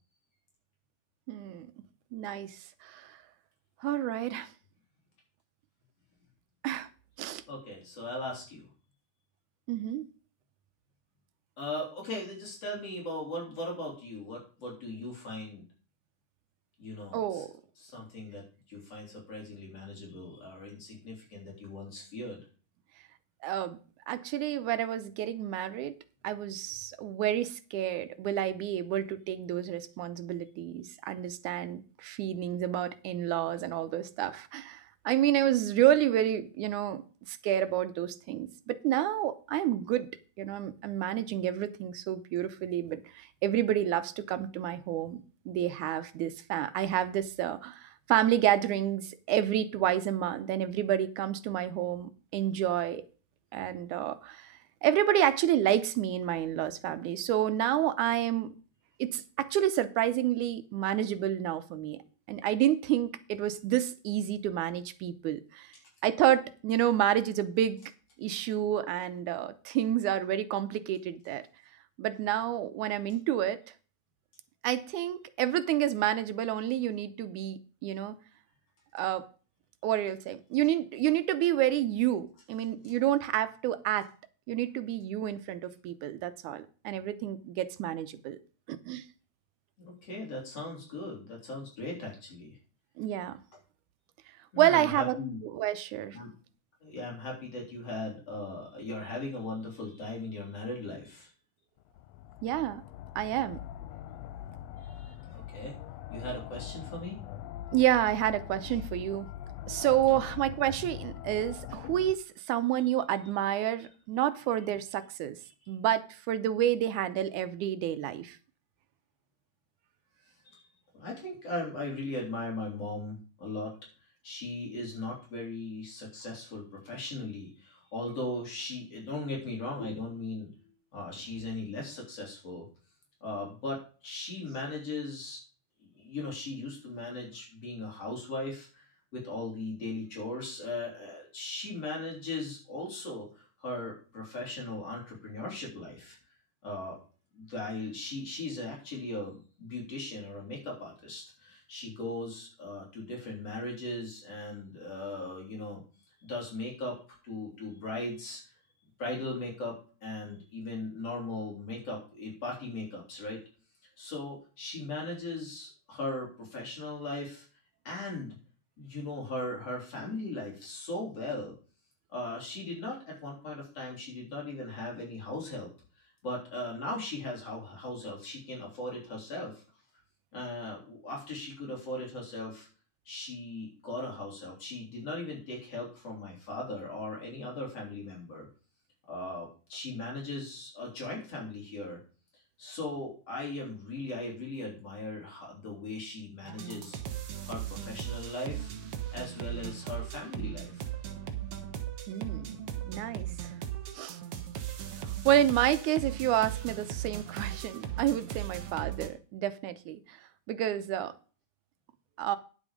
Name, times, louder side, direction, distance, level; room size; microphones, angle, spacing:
voice 1, 1.3-1.7 2.1-3.2 3.8-4.5 6.6-6.9 7.2-7.4 9.7-10.1 17.1-17.5 23.4-23.8 24.1-25.9 26.2-37.0 37.3-40.1 40.4-53.0 53.5-58.5 59.0-62.0 62.3-65.7 66.0-67.8 68.2-71.4 72.0-73.6 74.6-78.2 78.9-79.2 79.8-84.1 84.5-88.4 88.7-89.0 93.0-93.3 94.6-95.2 95.5-96.2 102.4-102.8 103.2-103.6 107.7-109.3 109.7-115.4 115.7-118.4 202.1-202.6 202.8-203.5 203.9-204.2 205.0-210.2 210.5-211.1 212.2-212.4, right 12 dB, 85° right, 2.2 m, -29 dB
voice 2, 7.5-8.6 11.6-15.6 16.8-17.4 17.8-18.4 18.7-22.4 89.8-92.6 94.5-95.4 96.1-96.3 96.8-101.3 104.9-105.8 106.1-107.2 110.1-110.2 115.6-115.7 120.4-120.6 120.9-123.7 124.2-132.7 133.2-135.4 135.8-138.9 139.1-146.2 146.6-147.0 147.3-155.8 156.2-157.0 157.2-158.4 159.0-163.4 164.0-167.4 167.8-168.3 168.8-171.5 172.1-175.7 176.0-179.6 180.3-182.7 183.1-188.5 189.1-192.0 192.6-197.0 197.4-198.7 199.1-200.9, left 2 dB, 55° left, 4.7 m, -38 dB
sound 1, 101.8-112.1, left 11 dB, 75° left, 1.6 m, -43 dB
sound 2, 196.4-209.1, right 11 dB, 60° right, 1.9 m, -38 dB
10.0 x 7.3 x 5.2 m
omnidirectional pair, 3.4 m